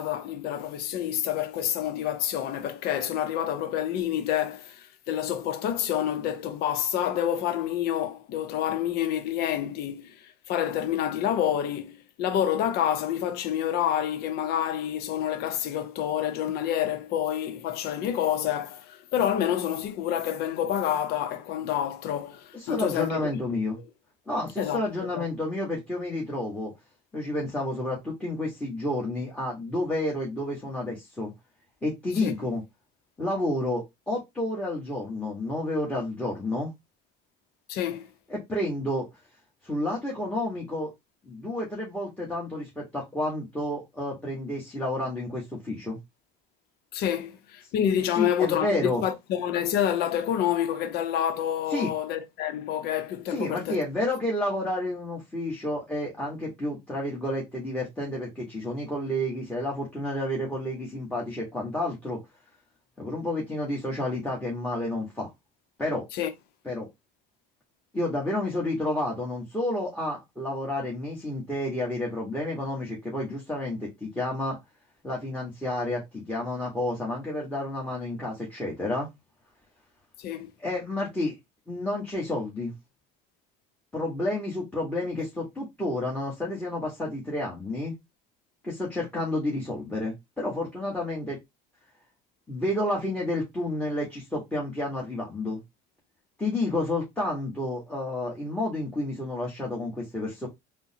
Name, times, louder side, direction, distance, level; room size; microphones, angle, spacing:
voice 1, 0.0-23.3 24.6-25.2 32.1-32.3 37.7-38.1 46.9-53.8 66.1-66.3 80.2-80.5, left 10 dB, 70° left, 0.7 m, -28 dB
voice 2, 22.5-23.8 24.3-26.7 27.1-31.3 31.8-32.6 33.2-36.7 38.3-39.1 39.6-40.9 41.2-46.0 48.1-49.0 51.7-51.9 53.3-62.2 63.0-65.3 65.8-66.0 66.6-66.9 67.9-74.6 75.0-79.1 80.6-81.3 81.7-82.7 83.9-87.9 88.6-91.4 92.5-95.6 96.4-100.5, left 1 dB, 5° left, 1.4 m, -30 dB
3.7 x 2.1 x 2.8 m
supercardioid pair, 95°, 17 cm